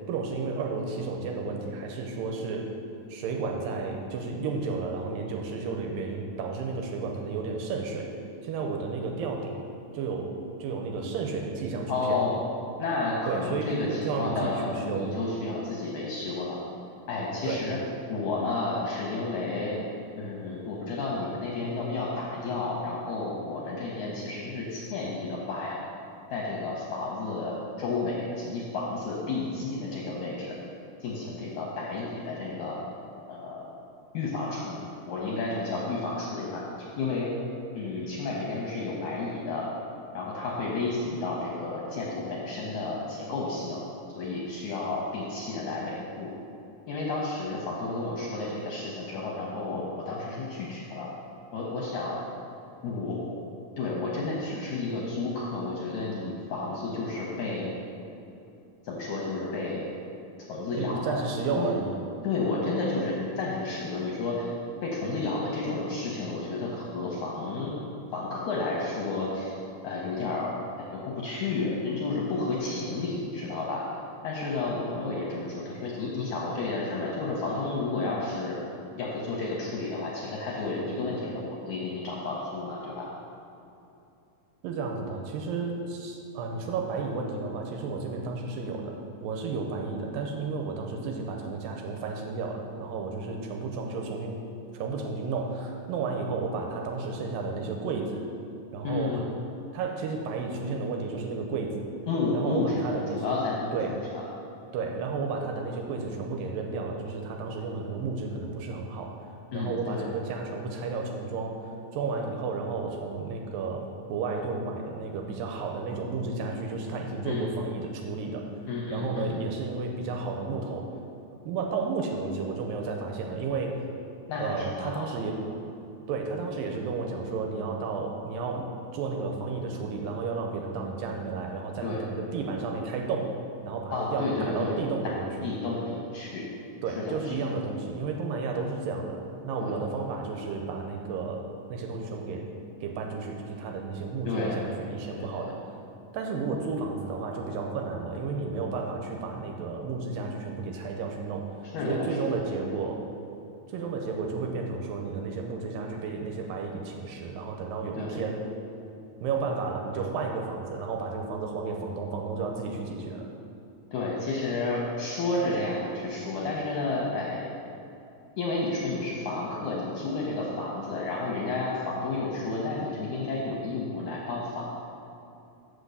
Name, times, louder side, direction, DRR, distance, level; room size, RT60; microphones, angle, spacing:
voice 1, 0.1-2.7 3.1-8.1 8.4-9.6 9.9-12.3 13.3-15.1 17.4-17.7 60.7-62.0 84.6-94.4 94.7-98.2 98.7-99.3 99.7-101.8 102.3-103.3 103.7-104.0 104.7-109.2 109.5-118.5 118.9-120.9 121.5-123.8 124.4-125.5 126.1-128.7 128.9-133.4 133.6-135.5 136.8-142.5 142.8-145.6 146.1-151.5 151.8-153.0 153.7-158.4 159.2-163.3, right 4 dB, 80° right, 2 dB, 2.3 m, -32 dB
voice 2, 11.9-12.5 12.8-16.6 17.1-17.8 18.1-19.8 20.1-25.8 26.3-30.5 31.0-32.8 33.3-33.7 34.1-34.8 35.1-36.6 37.0-37.3 37.7-39.7 40.1-43.8 44.1-46.3 46.9-51.1 51.5-52.2 52.8-53.2 53.8-57.7 58.8-59.9 60.5-61.2 61.5-61.7 62.2-64.5 64.8-67.7 68.1-69.5 69.8-70.5 70.9-73.8 74.2-78.6 78.9-83.1 98.8-99.3 102.1-104.2 109.5-110.1 117.2-117.5 118.7-119.3 124.3-125.3 131.8-132.1 133.9-134.8 135.0-136.5 137.0-137.6 139.6-139.7 144.2-144.6 145.1-145.5 151.7-152.2 157.9-158.2 163.9-167.5 168.4-174.6, left 3 dB, 75° left, -4 dB, 1.8 m, -31 dB
6.3 x 5.2 x 6.7 m, 2.7 s
omnidirectional pair, 4.3 m